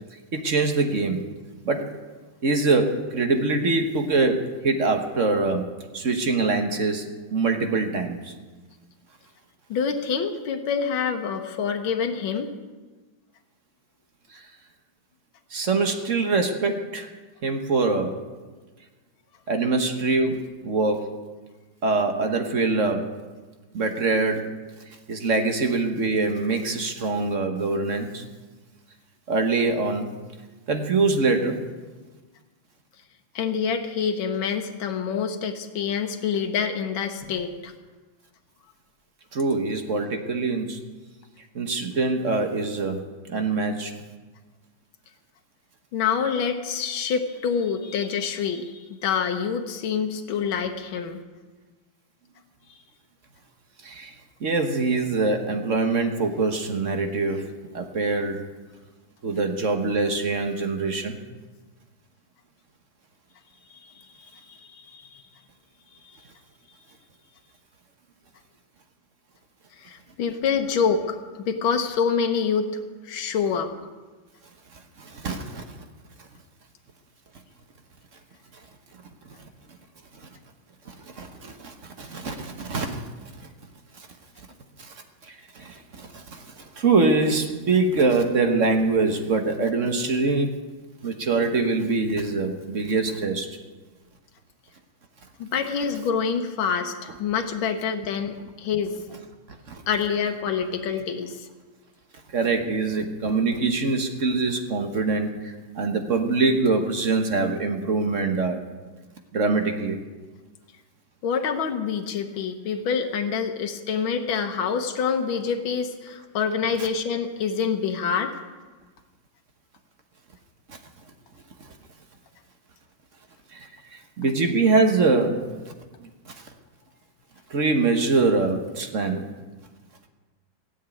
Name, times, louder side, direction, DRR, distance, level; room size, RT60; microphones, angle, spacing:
voice 1, 0.3-1.2 1.6-2.0 2.4-5.7 5.9-7.1 7.3-8.3 14.3-14.4 15.5-17.1 17.4-18.2 19.5-21.1 21.8-23.1 23.7-24.5 25.1-28.2 29.3-30.1 30.7-31.7 39.3-40.8 41.5-43.0 43.3-43.9 53.8-54.1 54.4-57.5 57.7-58.4 59.2-61.2 75.0-75.8 80.2-80.3 80.9-83.0 84.8-84.9 85.3-90.5 91.0-93.5 99.7-99.8 102.3-108.6 109.3-110.0 120.7-120.8 123.5-125.5 126.0-126.1 127.5-129.2, right 3 dB, 45° right, 5 dB, 1.4 m, -24 dB
voice 2, 9.7-12.5 33.4-37.7 45.9-51.2 63.7-65.2 66.0-66.2 69.8-72.8 73.0-73.7 95.4-99.2 99.9-101.5 111.2-118.3, left 6 dB, 80° left, 4 dB, 1.8 m, -26 dB
17.0 x 7.4 x 9.1 m, 1.3 s
omnidirectional pair, 2.1 m